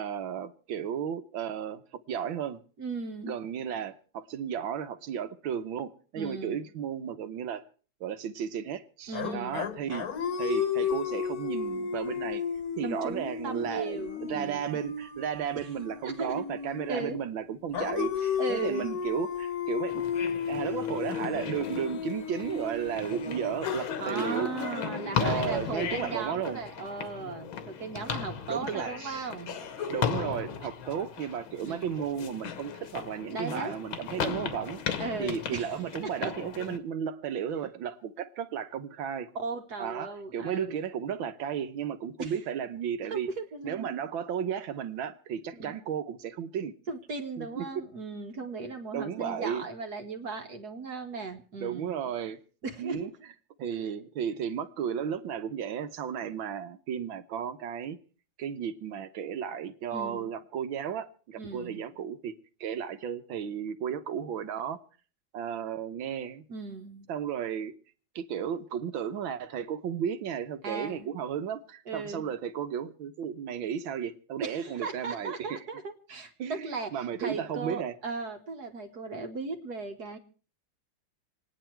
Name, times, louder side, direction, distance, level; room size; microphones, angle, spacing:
voice 1, 0.0-2.6 3.2-7.6 8.0-10.1 10.4-12.4 12.8-20.0 20.5-24.5 25.2-26.6 28.5-29.2 29.9-34.8 35.2-39.3 39.8-43.3 43.6-46.7 47.4-47.7 48.9-49.7 51.6-52.4 52.8-53.1 53.6-58.0 58.4-62.3 62.6-64.8 65.3-66.4 67.1-67.7 68.2-75.3 76.4-77.9, right 8 dB, 75° right, 1.7 m, -34 dB
voice 2, 2.8-3.4 6.2-6.6 9.1-9.6 12.8-14.8 15.5-15.7 16.0-16.4 16.9-17.2 18.4-18.9 24.0-29.6 31.6-31.9 33.3-33.8 35.0-36.5 39.4-40.8 42.2-42.4 43.1-43.9 45.5-45.8 46.9-52.0 52.6-53.1 59.9-60.3 61.4-61.8 66.5-67.1 70.6-71.1 71.9-72.3 74.4-80.2, right 4 dB, 55° right, 1.6 m, -37 dB
sound 1, 9.1-17.2 17.7-25.8, left 7 dB, 55° left, 1.4 m, -34 dB
sound 2, 19.9-36.8, left 7 dB, 85° left, 2.1 m, -36 dB
27.0 x 9.9 x 4.5 m
omnidirectional pair, 2.2 m